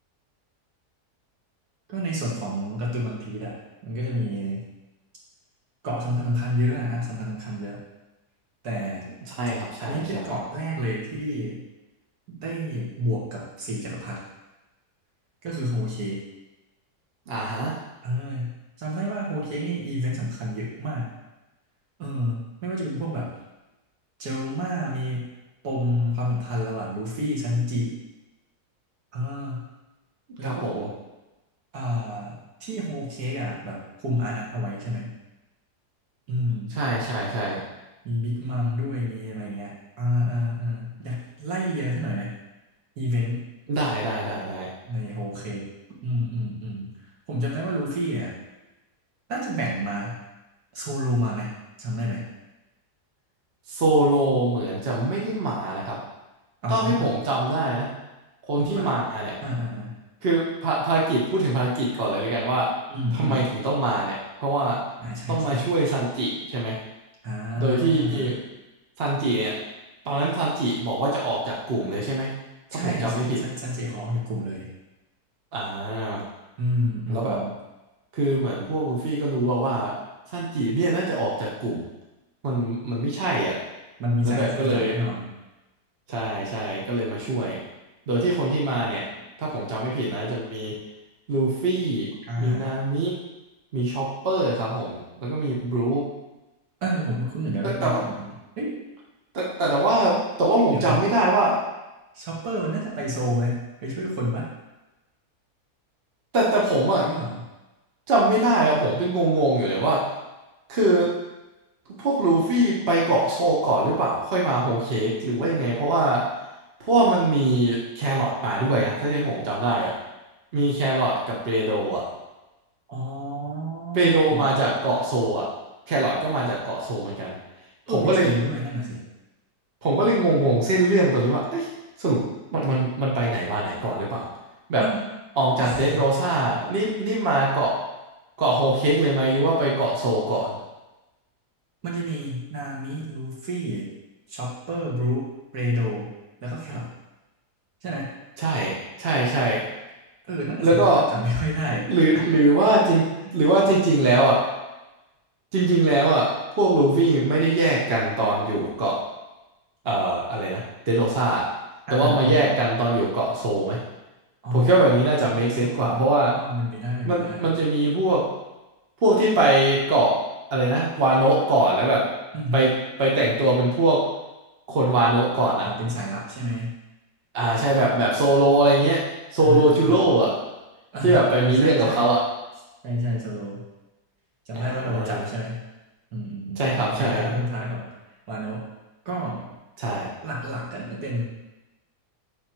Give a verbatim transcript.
ก็ในส่วนของการ์ตูนวันพีซอะมันก็จะมีเกาะสำคัญสำคัญเยอะนะฮะสำคัญสำคัญเยอะแต่ใช่ครับใช่นี่เป็นเกาะแรกเลยที่ได้บวกกับสี่จักรพรรดิก็คือโฮเคอ่าฮะเออจำได้ว่าโฮเคนี่อีเวนต์สำคัญเยอะมากเออไม่ว่าจะเป็นพวกแบบเจลมามีปมความสัมพันธ์ระหว่างลูฟี่ซันจิอ่าครับผมอ่าที่โฮเคอ่ะแบบคุมอาณาเอาไว้ใช่ไหมอืมใช่ใช่ใช่มีบิ๊กมัมด้วยมีอะไรเงี้ยอ่าอ่าอ่าอยากไล่เยอะหน่อยไหมอีเวนต์ได้ได้ได้ได้ในโฮเคอืมอืมอืมผมจำได้ว่าลูฟี่อ่ะน่าจะแบ่งมาโซโลมาไหมจำได้ไหมโซโลเหมือนจะไม่ได้มานะครับตอนที่ผมจำได้นะคนที่มาเนี่ยคือภารกิจพูดถึงภารกิจก่อนเลยกันว่าทำไมถึงต้องมาเนี่ยเพราะว่าต้องมาช่วยซันจิใช่ไหมโดยที่ซันจิเนี่ยตอนนั้นซันจิบอกว่าจะออกจากกลุ่มเลยใช่ไหมใช่จำไม่ผิดซันจิออกจากกลุ่มเลยอ่าอืมแล้วแบบคือเหมือนพวกลูฟี่ก็รู้ว่าซันจิเนี่ยน่าจะออกจากกลุ่มมันมันไม่ใช่อ่ะมันมีแบบก็เลยเนาะใช่ใช่ก็เลยมาช่วยโดยที่คนที่มาเนี่ยถ้าผมจำไม่ผิดนะจะมีลูฟี่มีนามิมีช็อปเปอร์ครับผมแล้วก็มีบรูคเออผมคุ้นเหมือนกันแต่แต่แต่ว่าแต่ว่าผมจำไม่ได้ว่าช็อปเปอร์มันน่าจะไปโซลเลยไปช่วยคนมั้ยแต่แต่ผมอ่ะจำไม่ได้ครับผมเป็นงงๆอยู่เลยว่าคือพวกลูฟี่ไปเกาะโซลก่อนหรือเปล่าค่อยมาโฮเคหรือว่ายังไงเพราะว่าเพราะว่ามันมีแครอทมาด้วยอ่ะถ้าที่ผมจำได้อ่ะมีแครอทกับเปโดอ่ะอ๋อเปโดมาจากเกาะโซลอ่ะแครอทก็มาจากเกาะโซลเหมือนกันผมก็เลยผมก็เลยงงๆเส้นเรื่องตรงนี้ว่าเอ๊ะสรุปมันมันมันไปไหนมาไหนก่อนหรือเปล่าแบบออกจากเดสโรซ่านี่นี่มาเกาะเกาะโฮเคเลยไหมหรือว่าไปเกาะโซลก่อนมันจะมีนามิลูฟี่ช็อปเปอร์บรูคเปโดแล้วก็แครอทใช่ไหมใช่ใช่ใช่เออแล้วก็จำไม่ค่อยได้หรือหรือว่าจริงหรือว่าจริงๆแล้วอ่ะจริงๆแล้วอ่ะพวกลูฟี่ไม่ได้แยกกันตอนอยู่เกาะเอ่ออะไรนะเดโรซ่าแต่ว่ามาแยกกันตอนอยู่เกาะโซลไหมผมคิดว่าแบบนี้น่าจะเมคเซนส์กว่าเพราะว่ามันมันจะมีพวกพวกที่ไปเกาะอะไรนะวาโนะก่อนแล้วแบบไปไปแต่งตัวเป็นพวกคนวาโนะก่อนอ่ะเป็นสายลับใช่ไหมอ่าใช่แบบแบบโซโลอะไรเงี้ยโซโลจูโร่อ่ะที่แบบไปมีเรื่องกับเขาอ่ะใช่ใช่โซโลจำได้ว่าเราจับใช่ไหมอืมใช่ครับใช่สุดท้ายของวาโนะก็ใช่หลักๆกันเป็น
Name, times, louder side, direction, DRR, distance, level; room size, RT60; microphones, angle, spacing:
voice 1, 1.9-3.6 3.8-4.6 5.8-7.8 8.6-9.0 9.8-11.6 12.3-14.2 15.4-16.2 18.0-21.1 22.0-23.3 24.2-25.3 25.6-28.0 29.1-29.7 30.4-30.9 31.7-35.1 36.3-36.7 38.0-39.7 40.0-42.3 43.0-43.4 44.9-45.7 46.0-46.9 47.3-48.3 49.3-50.2 50.7-51.5 51.8-52.3 56.6-57.0 58.6-58.9 59.4-60.0 62.9-63.4 65.0-65.7 67.2-68.4 72.7-74.7 76.6-77.5 84.0-85.3 92.3-92.7 96.8-98.8 100.6-101.0 102.1-104.5 107.0-107.4 122.9-124.5 127.9-129.0 134.8-135.0 135.5-136.0 136.5-136.6 141.8-143.9 144.3-146.1 146.4-146.9 147.8-148.1 150.3-151.9 153.2-153.3 161.9-162.6 164.4-166.0 166.4-167.5 172.3-172.7 175.6-176.7 179.4-180.0 180.9-182.1 182.8-183.6 184.5-185.6 186.1-187.9 188.3-188.7 189.1-189.5 190.2-191.2, equal, 70° right, -4 dB, 1.9 m, -29 dB
voice 2, 9.3-10.3 17.3-17.8 30.4-30.9 36.7-37.6 43.7-44.7 53.7-56.0 56.7-57.9 58.5-59.4 60.2-62.7 63.1-64.8 65.3-66.8 67.6-68.4 69.0-69.6 70.0-72.3 72.7-73.4 75.5-76.2 77.1-77.4 78.1-79.9 80.3-81.9 82.4-83.6 84.2-85.0 86.1-87.6 88.1-89.0 89.4-90.7 91.3-92.1 92.4-93.2 93.7-96.1 97.6-98.0 99.3-101.6 106.3-107.0 108.1-110.0 110.7-111.1 112.0-116.2 116.8-119.9 120.5-122.1 123.9-125.5 125.9-127.4 127.9-128.3 129.8-131.7 132.0-132.2 132.5-134.3 134.7-134.9 135.4-137.8 138.4-140.6 148.4-149.6 150.6-151.0 151.9-153.1 153.3-154.4 155.5-159.0 159.8-161.5 161.9-163.8 164.5-166.4 167.0-168.2 169.0-170.2 170.5-172.1 172.5-172.7 173.0-174.1 174.7-175.7 177.3-179.0 179.3-180.5 181.0-182.2 184.5-185.3 186.6-187.4 189.8-190.1, right 2 dB, 40° right, -4 dB, 1.2 m, -22 dB
6.5 x 3.5 x 4.4 m, 1.0 s
omnidirectional pair, 1.7 m